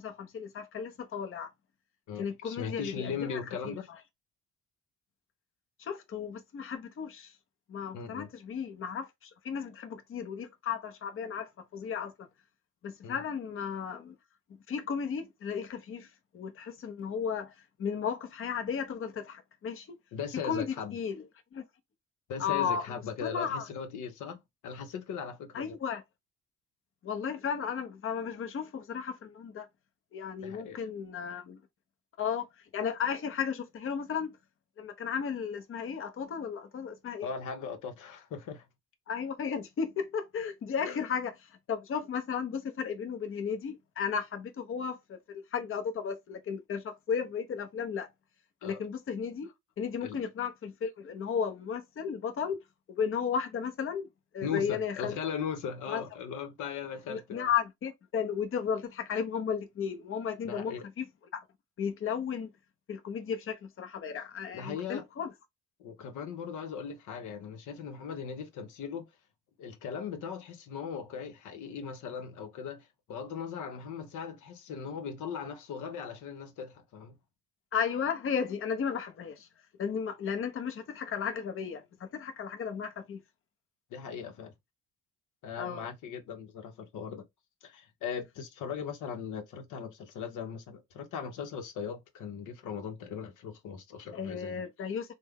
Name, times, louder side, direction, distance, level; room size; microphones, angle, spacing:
voice 1, 0.0-1.5 2.2-3.4 3.6-3.7 5.8-7.3 7.7-12.3 12.8-14.1 14.7-16.1 16.3-17.5 17.8-19.9 20.4-21.1 21.5-21.6 22.4-22.8 23.2-23.7 25.5-26.0 27.0-29.7 30.1-31.6 32.2-32.5 32.7-34.3 34.8-37.3 39.1-41.3 41.7-48.1 48.6-52.6 52.9-54.1 54.3-55.1 55.9-56.0 57.1-61.1 61.3-61.4 61.8-62.5 62.9-65.3 77.7-79.5 79.8-83.2 85.6-85.9 94.1-95.1, left 7 dB, 45° left, 0.7 m, -34 dB
voice 2, 2.1-3.8 7.9-8.3 13.0-13.2 20.1-21.0 22.3-25.8 30.4-30.8 37.2-38.7 40.8-41.0 48.6-48.8 50.0-50.2 54.4-57.5 60.4-60.8 64.5-65.0 65.8-69.1 69.6-77.2 83.9-84.5 85.4-87.2 87.6-94.6, left 6 dB, 80° left, 0.8 m, -39 dB
3.3 x 2.1 x 3.4 m
cardioid pair, 90°, 30 cm